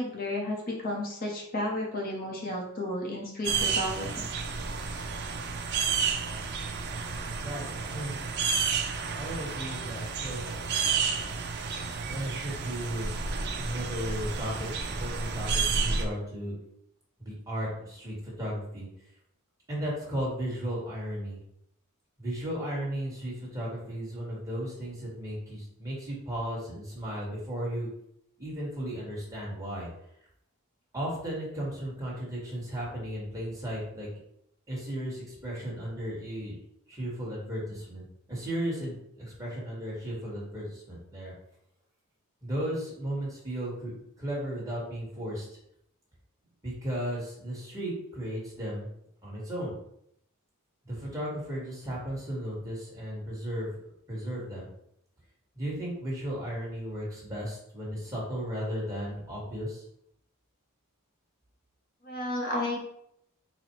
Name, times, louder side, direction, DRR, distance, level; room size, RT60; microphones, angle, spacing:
voice 1, 0.0-4.3 62.0-62.8, left 1 dB, 40° left, -2 dB, 0.7 m, -32 dB
sound 1, 3.4-16.0, right 5 dB, 50° right, 0.5 m, -31 dB
voice 2, 7.4-8.2 9.2-10.5 12.0-13.1 13.5-16.5 17.2-18.9 19.7-21.4 22.2-27.9 28.4-29.9 30.9-34.1 34.7-36.6 36.9-41.3 42.4-45.5 46.6-48.9 49.2-49.8 50.8-54.7 55.5-59.8, equal, 15° right, -5 dB, 1.3 m, -35 dB
4.1 x 2.2 x 4.3 m, 0.74 s
head